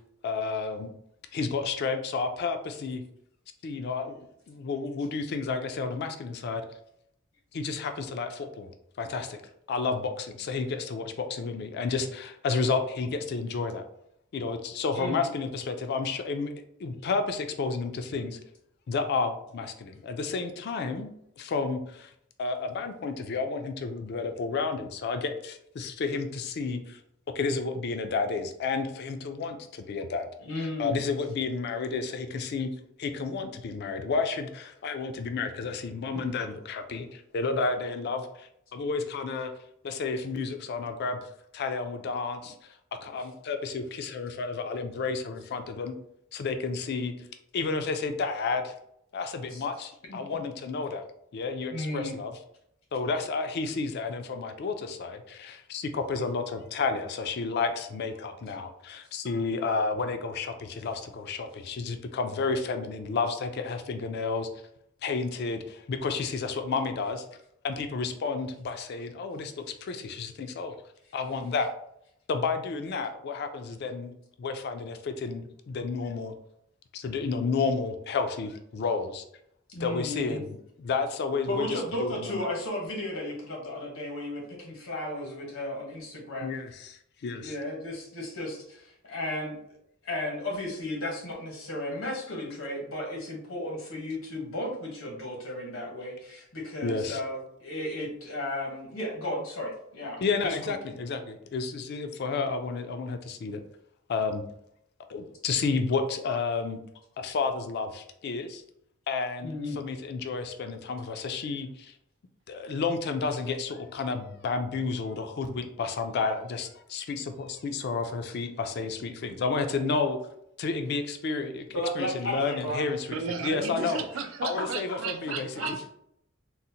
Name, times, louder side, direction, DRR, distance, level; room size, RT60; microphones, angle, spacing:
voice 1, 0.2-0.9 1.3-3.0 3.6-6.6 7.5-8.7 9.0-9.4 9.7-13.8 14.3-16.5 16.8-18.4 18.9-21.1 21.4-22.1 22.4-27.0 27.3-30.3 30.6-32.7 33.0-39.5 39.8-42.6 43.0-45.9 46.3-47.1 47.5-48.7 49.1-51.1 51.3-52.3 52.9-64.5 65.0-67.2 67.6-70.8 71.1-71.7 72.3-74.1 74.4-76.3 76.9-79.2 79.8-82.5 86.4-87.6 96.8-97.2 100.2-103.6 104.1-104.4 105.1-106.8 107.2-108.6 109.1-111.9 112.5-120.2 120.6-123.1 123.4-124.0 124.4-125.5, left 4 dB, 55° left, 7 dB, 0.3 m, -31 dB
voice 2, 30.4-31.0 49.5-49.6 50.1-50.4 51.7-52.2 79.7-80.4 81.5-86.5 87.4-89.6 90.0-100.7 109.4-109.8 121.7-122.8 125.6-125.7, left 1 dB, 80° left, -1 dB, 1.1 m, -34 dB
voice 3, 123.1-125.8, right 5 dB, 85° right, 5 dB, 0.5 m, -34 dB
3.9 x 2.1 x 2.8 m, 0.73 s
head